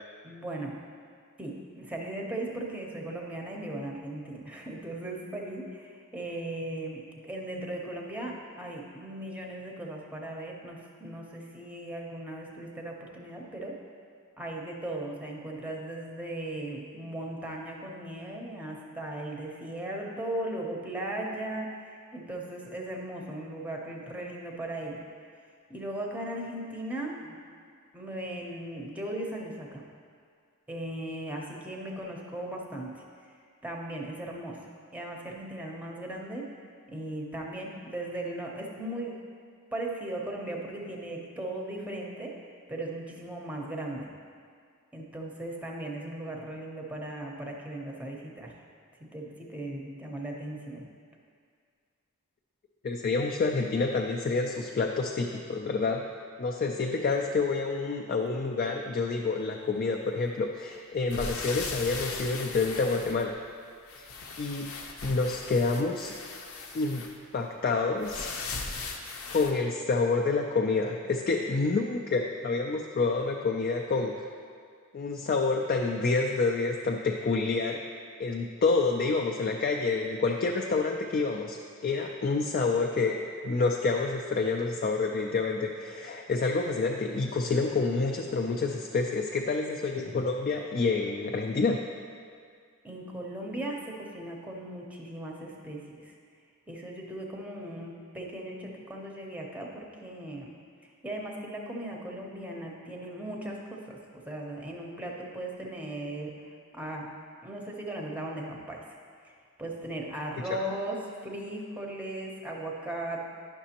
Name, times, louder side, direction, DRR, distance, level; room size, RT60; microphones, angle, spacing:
voice 1, 0.2-0.7 1.4-13.7 14.4-25.0 25.7-27.3 27.9-29.8 30.7-33.0 33.6-34.6 34.9-36.5 36.9-39.2 39.7-42.3 42.7-44.1 44.9-48.5 49.0-50.8 92.8-96.1 96.7-100.5 101.0-104.0 104.3-106.3 106.7-107.1 107.4-108.8 109.2-109.3 109.6-113.3, right 1 dB, 5° right, -1 dB, 0.7 m, -37 dB
voice 2, 52.8-56.1 56.4-63.4 64.0-64.1 64.4-64.7 65.0-66.1 66.7-67.0 67.3-68.4 69.3-74.3 74.9-77.8 78.2-83.2 83.4-91.8 110.5-110.6, left 3 dB, 40° left, 1 dB, 0.4 m, -28 dB
sound 1, 61.1-63.6 63.9-67.2 68.0-69.5, left 4 dB, 70° left, 0.7 m, -38 dB
10.0 x 6.0 x 2.9 m, 2.1 s
head